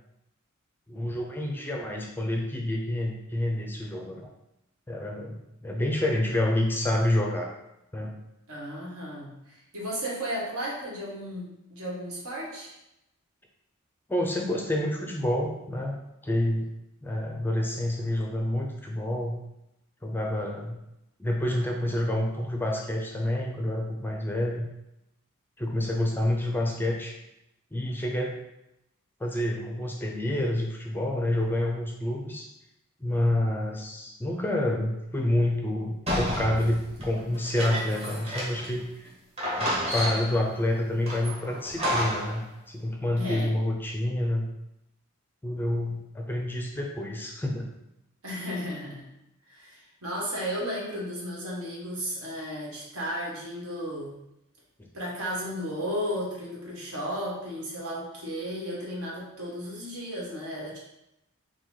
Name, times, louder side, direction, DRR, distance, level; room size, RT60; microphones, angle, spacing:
voice 1, 0.9-4.3 4.9-7.5 7.9-8.2 14.1-15.9 16.2-16.7 17.0-19.4 20.0-20.8 21.2-24.7 25.6-27.1 27.7-28.4 29.2-32.5 33.0-39.1 39.6-44.5 45.4-47.7, left 1 dB, 10° left, 0 dB, 0.4 m, -28 dB
voice 2, 8.5-12.7 43.2-43.5 48.2-49.1 49.5-54.1 54.9-60.8, equal, 75° right, -3 dB, 1.4 m, -34 dB
sound 1, 36.1-38.8 39.1-39.2 39.4-40.5 41.1-42.4, equal, 30° right, 1.2 m, -31 dB
5.8 x 2.2 x 3.8 m, 0.86 s
head